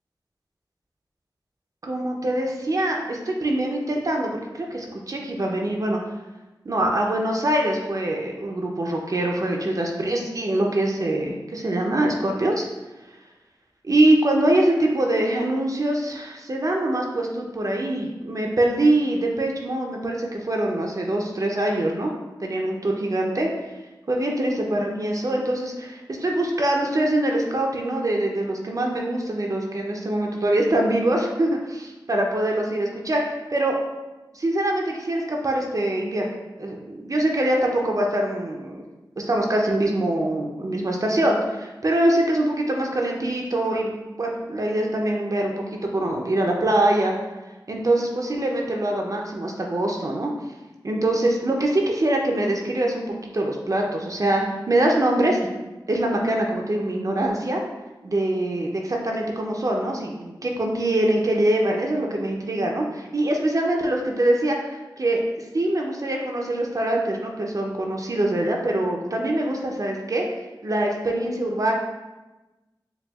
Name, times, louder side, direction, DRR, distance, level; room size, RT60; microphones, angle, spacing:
voice 1, 1.8-6.0 6.7-12.7 13.8-22.1 22.4-23.5 24.1-33.8 34.3-36.3 36.6-38.8 39.2-45.6 45.9-47.1 47.7-50.3 50.8-53.1 53.3-55.4 55.9-57.6 58.0-65.2 65.5-70.2 70.6-71.7, right 1 dB, 45° right, 0 dB, 0.5 m, -23 dB
6.7 x 2.3 x 2.3 m, 1.1 s
wide cardioid pair, 70°, 8 cm